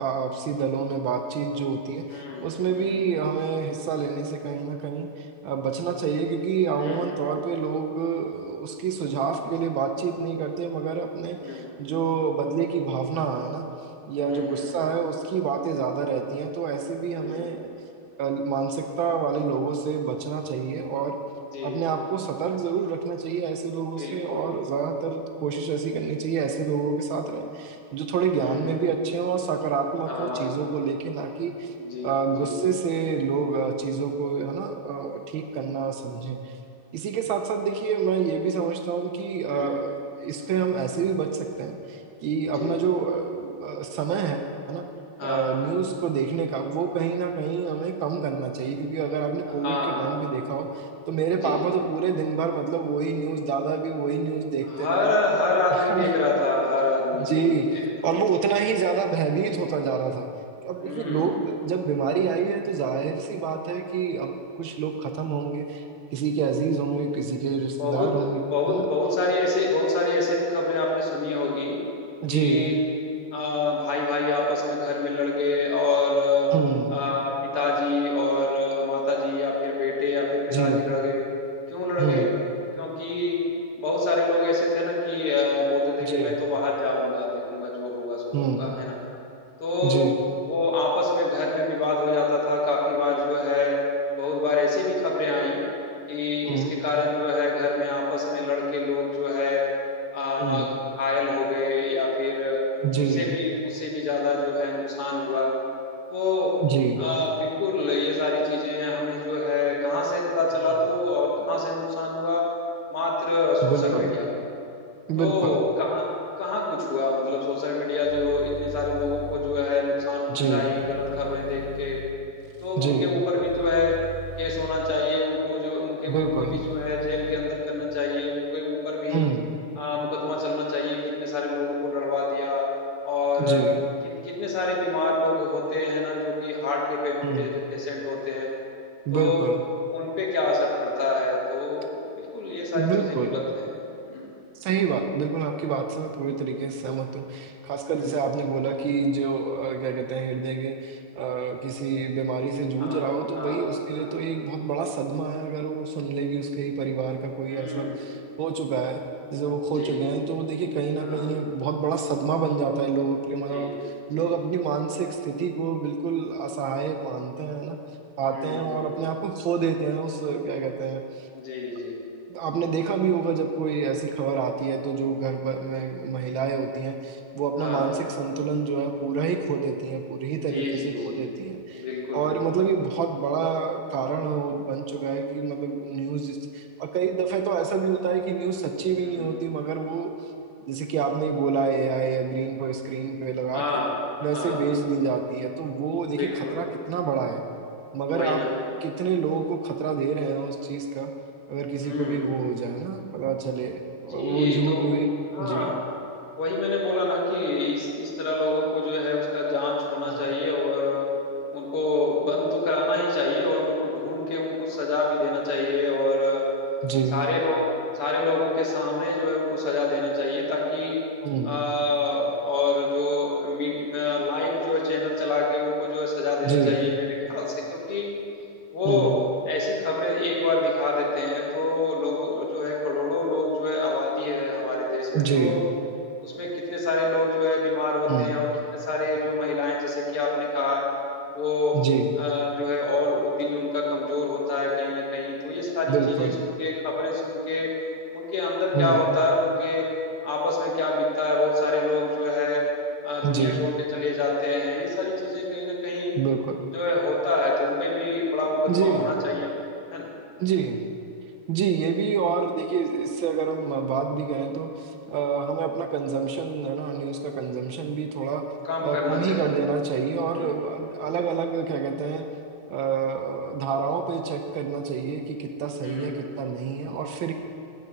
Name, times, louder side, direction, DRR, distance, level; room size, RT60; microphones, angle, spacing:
voice 1, 0.0-13.7 14.1-17.7 18.2-21.2 21.6-31.7 32.0-36.5 36.9-44.4 44.7-44.8 45.2-55.2 55.7-56.1 57.2-60.3 60.6-65.8 66.1-68.9 72.2-72.8 76.5-77.0 80.5-80.8 82.0-82.3 86.0-86.4 88.3-88.7 89.8-90.2 96.4-96.7 100.4-100.7 102.8-103.4 106.6-107.0 110.6-110.8 113.6-114.1 115.1-115.6 120.3-120.7 122.8-123.2 126.1-126.6 129.1-129.5 133.4-133.8 137.2-137.5 139.1-139.6 142.7-143.4 144.6-159.0 159.3-167.8 168.2-171.3 172.3-181.9 182.1-190.1 190.7-193.6 194.2-197.4 197.9-198.4 198.8-201.1 201.5-205.1 205.4-205.7 210.1-210.3 216.8-217.2 221.2-221.6 226.4-226.8 228.8-229.2 235.1-235.6 238.1-238.3 241.7-242.2 245.9-246.5 248.7-249.0 253.2-253.6 256.1-256.7 258.7-259.1 260.4-260.8 261.5-268.4 268.8-272.3 272.7-277.3, right 6 dB, 75° right, 6 dB, 1.3 m, -27 dB
voice 2, 2.1-2.5 2.8-3.0 6.8-7.1 11.4-11.7 14.2-14.7 17.2-17.5 21.5-21.8 24.0-24.5 28.4-28.7 30.1-30.6 31.8-32.6 39.5-39.7 42.5-42.7 45.2-45.5 49.6-50.2 51.4-51.6 54.7-58.2 60.8-61.4 67.8-71.8 72.3-72.8 73.3-76.5 76.9-81.2 81.7-82.3 82.8-83.4 83.8-88.9 89.6-90.1 90.5-93.8 94.2-95.6 96.1-99.7 100.1-102.6 103.2-105.5 106.1-106.6 107.0-112.5 112.9-114.3 115.2-116.1 116.4-122.0 122.6-124.0 124.4-129.2 129.8-132.7 133.0-133.7 134.2-138.5 139.1-139.5 139.9-143.7 144.1-144.3 148.0-148.1 152.8-153.1 153.3-153.6 154.0-154.2 157.5-158.0 159.7-160.0 161.0-161.3 163.5-163.7 164.2-164.3 168.3-168.9 171.3-172.0 177.6-177.9 180.5-181.3 181.7-182.4 189.0-189.3 193.5-194.0 194.3-194.6 196.1-196.6 198.1-198.5 201.8-202.3 204.1-204.9 205.3-205.8 206.3-211.1 211.5-216.5 217.1-217.7 217.9-221.0 221.4-228.1 228.7-229.1 229.5-235.6 236.2-240.8 241.3-241.7 242.2-247.7 248.1-249.9 250.2-252.7 253.0-256.2 256.7-259.5 259.9-260.1 268.7-269.5 270.3-270.5 275.8-276.2, left 2 dB, 85° left, -2 dB, 2.3 m, -26 dB
sound 1, 118.0-119.3 120.7-122.0 123.4-124.7 126.0-127.3, right 1 dB, 60° right, 1.6 m, -39 dB
8.1 x 5.2 x 7.5 m, 2.6 s
omnidirectional pair, 2.4 m